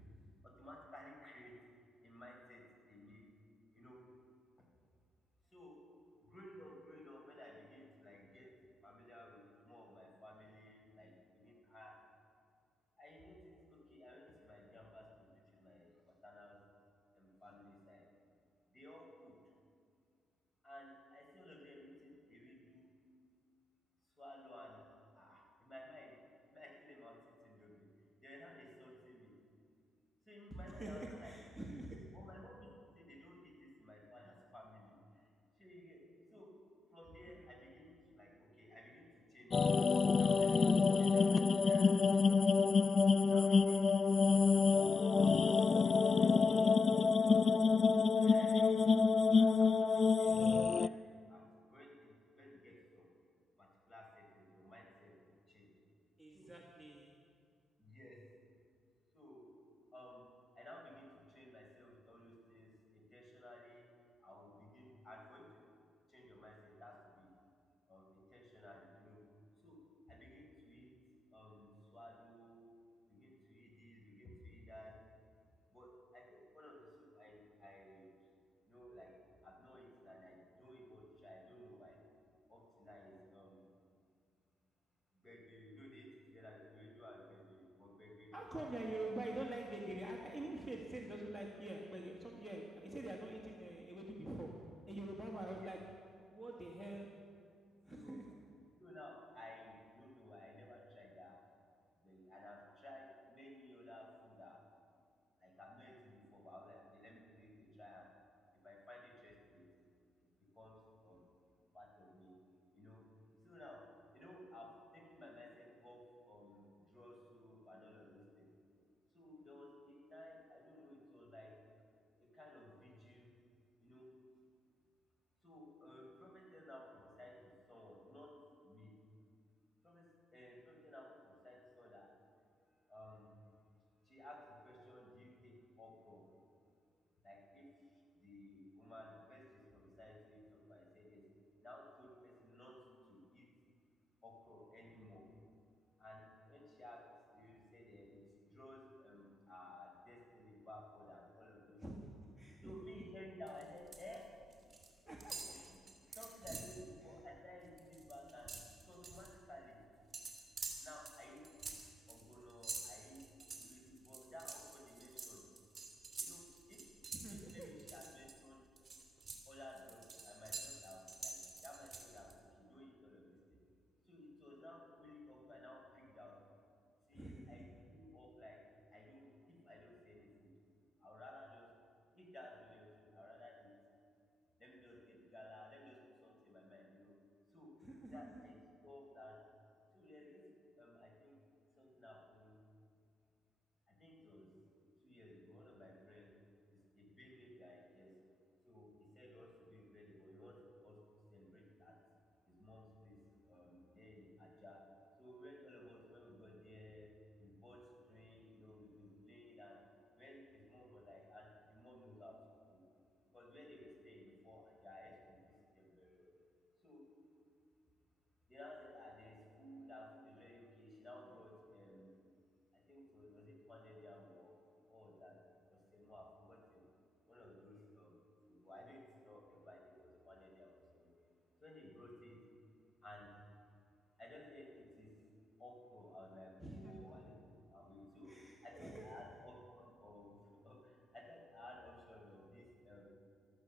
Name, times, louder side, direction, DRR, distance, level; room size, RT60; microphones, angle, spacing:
voice 1, 0.4-1.5 2.0-3.2 3.7-4.0 5.5-5.7 6.2-8.5 8.8-11.9 13.0-15.9 16.2-16.6 17.1-18.1 18.7-19.3 20.6-22.9 24.2-24.9 25.1-26.1 26.5-27.2 27.4-27.9 28.2-29.3 30.3-31.4 32.1-32.7 32.9-35.2 35.6-36.0 36.3-36.5 36.9-39.5 40.1-42.8 43.2-44.5 44.9-45.3 45.8-46.6 47.2-47.4 48.2-53.1 53.6-55.7 56.3-56.5 57.8-58.2 59.1-59.4 59.9-60.2 60.5-63.9 64.2-65.5 66.1-67.3 67.9-69.2 69.6-69.8 70.1-70.9 71.3-72.7 73.1-74.9 75.7-76.9 77.1-78.1 78.7-79.1 79.4-82.0 82.5-83.6 85.1-88.9 95.5-95.6 97.9-98.2 98.8-101.4 102.0-104.6 105.4-108.1 108.6-109.7 110.2-110.3 110.5-110.8 111.0-111.2 111.7-112.3 112.7-113.0 113.4-113.8 114.1-116.6 116.9-118.5 119.1-121.5 122.2-123.3 123.8-124.1 125.4-128.3 128.6-128.9 129.8-132.1 132.9-133.3 134.1-136.2 137.2-137.7 138.2-141.2 141.6-142.8 143.1-143.5 144.2-145.2 146.0-147.0 147.3-148.2 148.5-152.0 152.6-154.3 155.3-155.8 156.2-158.5 158.9-159.8 160.8-161.4 162.1-163.2 163.5-165.4 166.2-166.9 167.3-168.6 169.5-173.6 174.1-176.4 177.1-178.6 178.9-180.5 181.0-181.7 182.1-183.7 184.6-187.1 187.5-187.7 188.1-188.6 188.8-189.4 189.9-190.4 190.8-191.3 191.8-192.6 193.9-194.5 195.0-196.3 196.7-198.1 198.7-201.0 201.3-201.9 202.5-203.2 203.5-204.8 205.2-207.1 207.4-209.8 210.2-212.4 212.7-212.8 213.3-216.3 216.8-217.0 218.5-222.2 222.7-224.6 224.9-225.4 225.7-226.8 227.3-228.2 228.5-231.1 231.6-232.4 233.0-233.3 234.2-235.1 235.6-238.3 238.6-239.6 239.9-243.0, left 1 dB, 25° left, 0 dB, 4.5 m, -57 dB
voice 2, 30.5-32.2 56.2-57.2 88.3-96.0 96.3-97.5 97.8-98.4 151.8-152.9 155.1-155.6 156.1-156.7 167.1-167.8 177.1-177.7 187.8-188.4 236.6-237.1 238.3-239.1, right 1 dB, ahead, -2 dB, 1.8 m, -47 dB
Abs pad, 39.5-50.9, left 5 dB, 40° left, 0.3 m, -28 dB
Climbing Gear, 153.5-154.1 154.4-154.9 155.2-156.8 157.2-157.4 157.7-159.3 160.1-168.3 168.8-172.3, right 4 dB, 30° right, 3.2 m, -48 dB
14.0 x 13.0 x 7.1 m, 2.2 s
cardioid pair, 90°, 0 cm